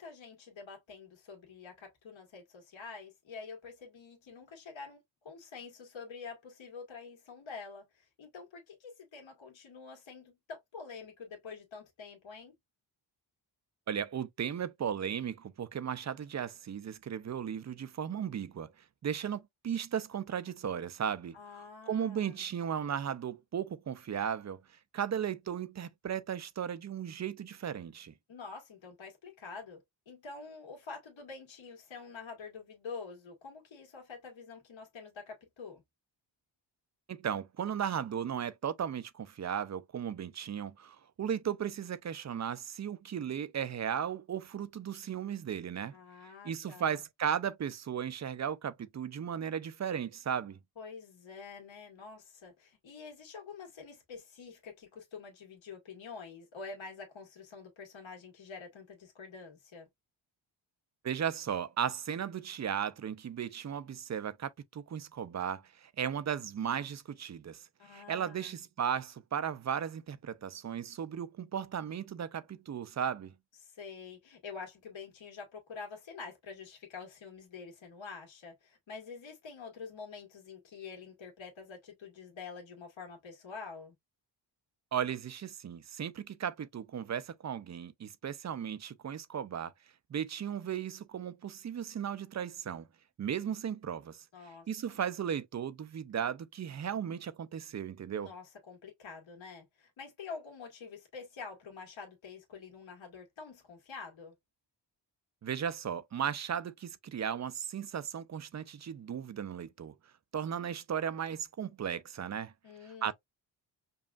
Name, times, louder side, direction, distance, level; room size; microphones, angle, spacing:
voice 1, 0.0-12.5 21.3-22.4 28.3-35.8 45.9-47.0 50.8-59.9 67.8-68.5 73.6-83.9 94.3-94.7 98.1-104.3 112.6-113.1, left 5 dB, 65° left, 1.8 m, -47 dB
voice 2, 13.9-18.7 19.0-24.6 24.9-28.1 37.1-46.0 46.2-50.6 61.0-73.3 84.9-89.7 90.1-92.9 93.2-94.2 94.7-98.3 105.4-109.9 110.3-112.5 113.0-113.1, right 8 dB, 35° right, 0.5 m, -36 dB
5.2 x 2.3 x 2.4 m
cardioid pair, 55°, 49 cm